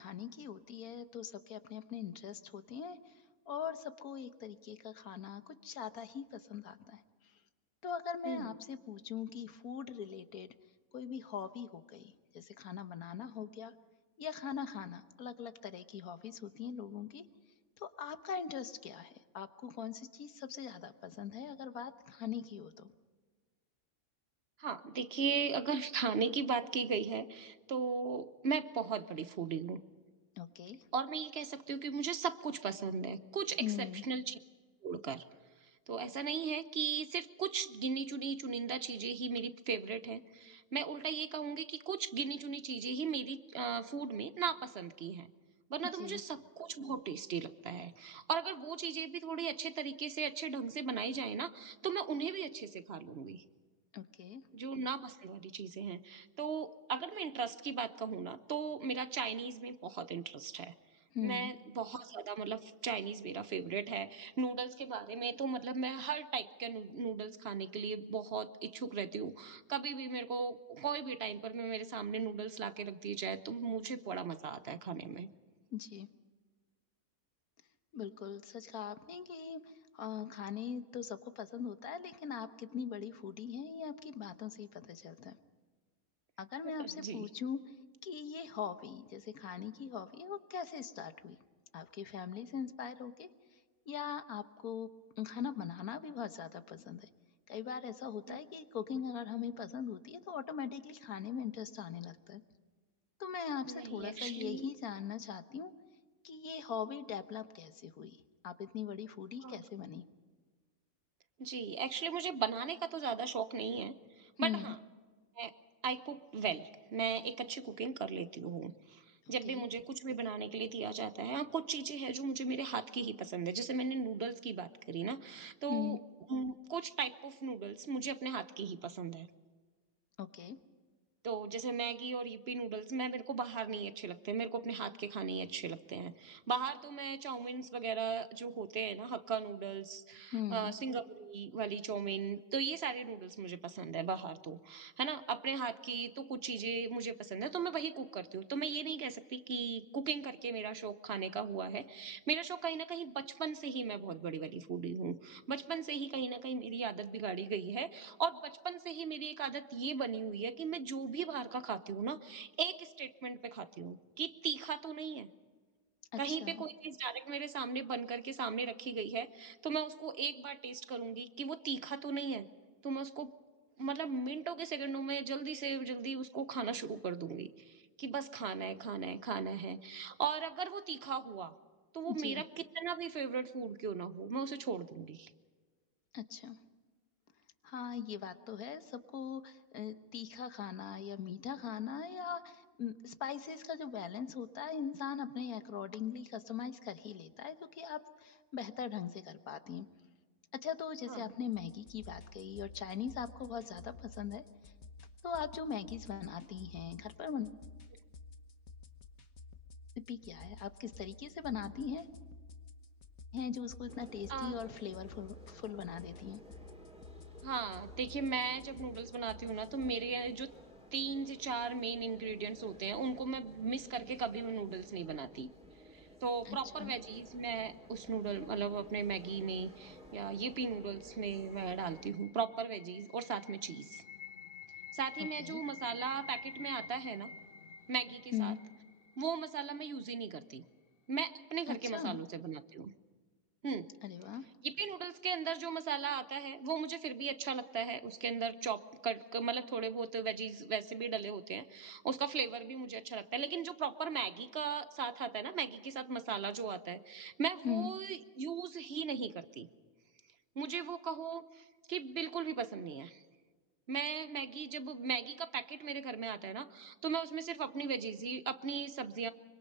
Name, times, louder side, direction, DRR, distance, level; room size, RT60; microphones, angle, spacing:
voice 1, 0.0-3.0 3.5-7.0 7.8-10.5 10.9-13.7 14.2-17.2 17.8-22.9 30.4-30.8 33.6-34.0 45.8-46.2 53.9-54.4 61.1-61.5 75.7-76.1 77.9-79.6 79.9-85.4 86.4-87.6 88.0-91.4 91.7-93.3 93.9-94.9 95.2-97.1 97.5-102.4 103.2-105.7 106.2-108.2 108.4-110.0 114.4-114.7 119.4-119.7 125.7-126.0 130.2-130.6 140.3-140.7 166.3-166.6 182.1-182.4 186.1-186.6 187.6-199.9 200.6-204.4 205.2-207.6 210.1-212.0 213.3-216.4 226.5-226.9 235.4-235.6 238.3-238.6 241.7-242.2 244.0-244.4 257.6-257.9, left 8 dB, 90° left, 11 dB, 1.5 m, -41 dB
voice 2, 24.6-29.8 30.9-34.4 34.8-35.3 35.9-45.3 45.7-53.4 54.5-60.7 61.2-75.3 86.6-87.3 98.3-98.4 103.7-104.7 109.4-109.7 111.4-114.8 115.4-115.5 115.8-126.0 126.3-129.3 131.2-165.3 166.2-172.5 172.8-173.3 173.8-181.5 181.9-185.3 201.1-201.3 214.3-214.6 217.4-220.5 220.9-225.5 225.9-234.0 234.9-237.3 237.9-238.5 239.2-240.6 241.1-242.9 243.6-243.9 244.6-259.7 260.6-263.2 263.9-269.3, right 6 dB, 50° right, 12 dB, 1.1 m, -38 dB
sound 1, 201.5-219.9, left 3 dB, 70° left, 1.6 m, -53 dB
sound 2, 213.9-232.1, equal, 5° right, 2.9 m, -56 dB
sound 3, 230.8-239.8, left 5 dB, 50° left, 0.9 m, -50 dB
25.0 x 24.5 x 5.5 m, 1.4 s
omnidirectional pair, 1.5 m